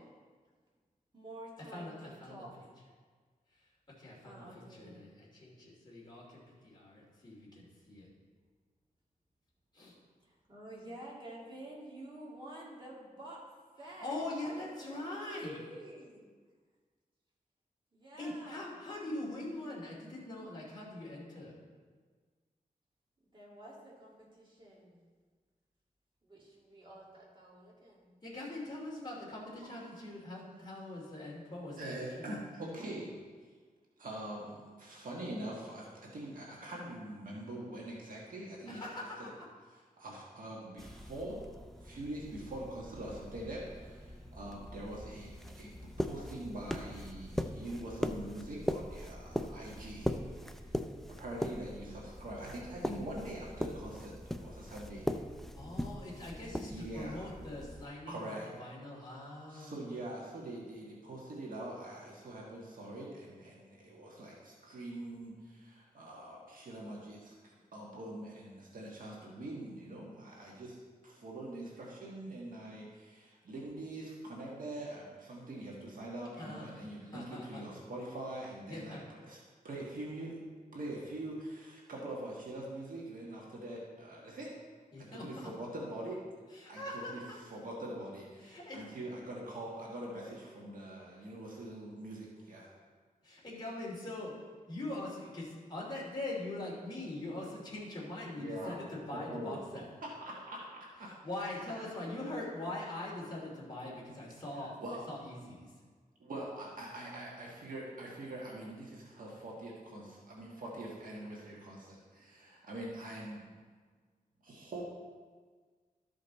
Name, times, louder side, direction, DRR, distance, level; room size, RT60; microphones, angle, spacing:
voice 1, 1.1-2.5 4.2-5.0 10.2-15.0 15.2-16.2 17.9-18.7 23.3-25.0 26.2-28.1, right 1 dB, 35° right, -5 dB, 2.2 m, -50 dB
voice 2, 1.7-2.4 4.0-8.1 9.7-9.9 13.8-15.6 18.2-21.5 28.2-32.4 38.7-39.2 55.5-59.8 76.4-76.8 77.1-77.6 78.7-79.0 84.9-85.2 86.5-87.4 88.4-88.8 93.2-94.3 94.7-99.9 101.0-105.7, left 2 dB, 30° left, -6 dB, 2.8 m, -42 dB
voice 3, 31.8-33.1 34.0-39.0 40.0-41.5 41.8-45.3 45.6-45.7 46.0-50.8 51.1-55.1 56.6-57.3 58.1-58.5 59.5-70.8 71.0-79.4 79.6-80.4 80.7-84.5 85.0-86.2 86.7-87.2 87.5-92.7 98.4-98.8 99.1-99.6 100.0-101.1 101.6-101.9 104.5-105.0 106.2-113.6 114.4-114.9, right 1 dB, 65° right, -4 dB, 1.5 m, -44 dB
sound 1, 40.8-57.9, equal, ahead, 0.4 m, -40 dB
13.0 x 5.3 x 4.1 m, 1.5 s
wide cardioid pair, 130°, 15 cm